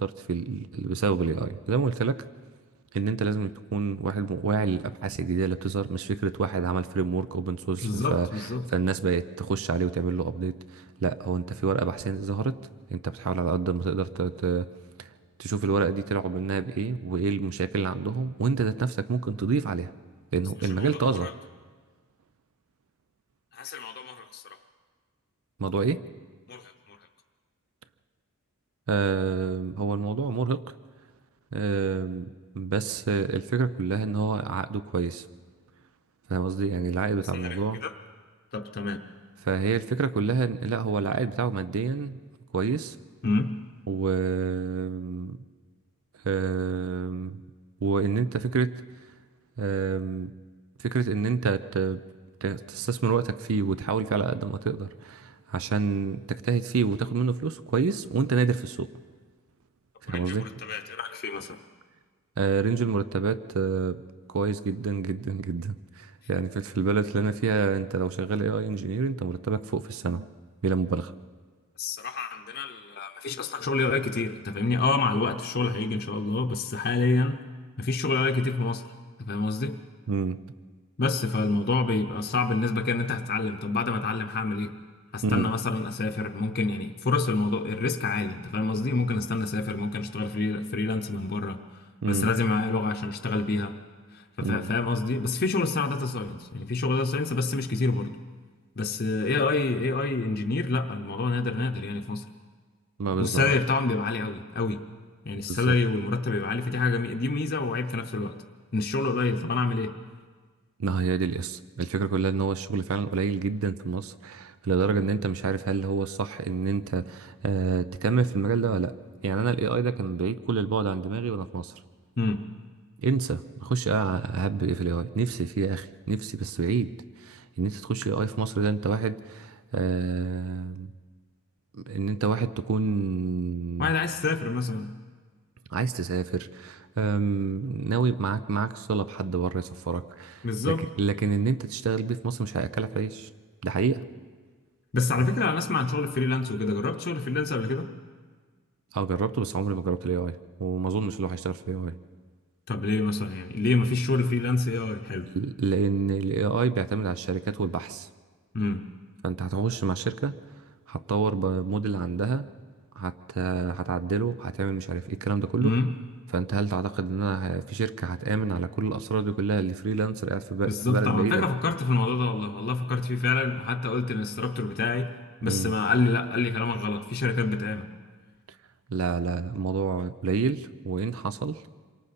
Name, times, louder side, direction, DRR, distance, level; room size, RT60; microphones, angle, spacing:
voice 1, 0.0-2.2 2.9-12.6 12.9-14.7 15.0-15.1 15.4-19.9 20.3-21.3 25.6-26.0 28.9-30.6 31.5-32.3 32.6-35.3 36.3-37.8 39.4-42.2 42.5-43.0 43.9-45.4 46.2-47.4 47.8-48.7 49.6-50.3 50.8-52.0 52.4-58.9 60.0-60.5 62.4-64.0 64.3-70.3 70.6-71.1 80.1-80.4 85.2-85.5 92.0-92.3 94.4-94.7 103.0-103.5 105.5-105.7 110.8-118.9 119.2-121.8 123.0-126.9 127.2-130.9 131.7-133.9 135.7-143.3 143.6-144.0 145.2-145.3 148.9-152.0 155.3-158.1 159.2-160.4 160.9-162.5 163.0-165.7 166.3-171.4 175.4-175.7 178.9-181.6, right 5 dB, 70° right, 14 dB, 0.5 m, -27 dB
voice 2, 7.8-8.6 20.7-21.3 23.5-24.6 26.5-27.0 37.3-37.9 38.5-39.0 43.2-43.6 60.1-61.6 71.8-77.4 77.8-78.8 79.2-79.8 81.0-84.7 85.1-93.8 94.1-98.2 98.8-102.2 103.2-104.8 105.2-108.4 108.7-109.9 122.2-122.4 133.8-134.9 140.4-140.9 144.9-147.9 152.7-155.3 158.5-158.9 165.6-165.9 170.6-175.1 175.4-177.9, left 3 dB, 45° left, 5 dB, 0.7 m, -27 dB
27.5 x 23.5 x 4.2 m, 1.5 s
head